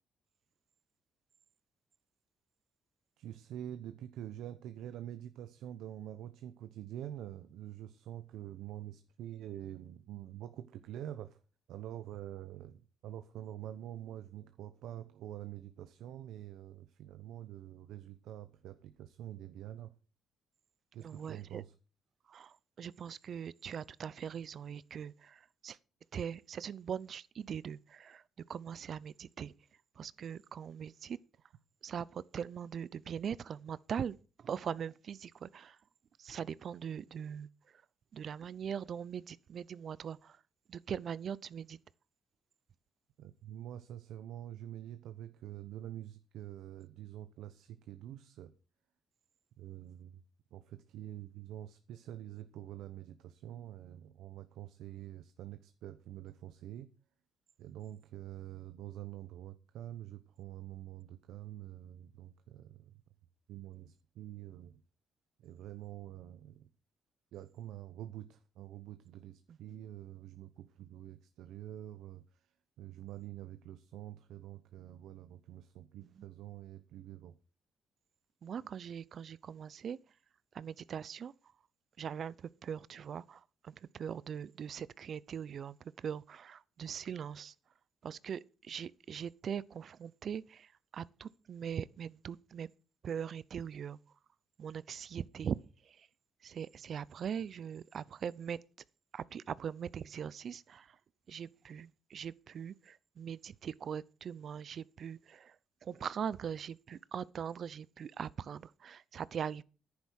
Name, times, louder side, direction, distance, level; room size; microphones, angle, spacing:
voice 1, 3.2-11.4 11.7-19.9 20.9-21.7 43.2-48.5 49.6-50.2 50.5-56.9 57.6-63.0 63.5-64.8 65.4-66.7 67.3-77.4, right 12 dB, 85° right, 0.9 m, -46 dB
voice 2, 21.0-21.6 22.3-25.8 26.1-28.2 28.5-29.5 30.0-31.2 31.8-35.8 36.2-37.5 38.1-40.4 40.7-41.8 78.4-80.0 80.5-81.3 82.0-87.5 88.0-90.7 90.9-92.7 93.0-94.0 94.6-95.6 96.4-98.6 99.1-100.9 101.3-105.5 105.8-109.6, right 8 dB, 55° right, 0.6 m, -41 dB
10.5 x 9.7 x 6.5 m
cardioid pair, 90°, 0 cm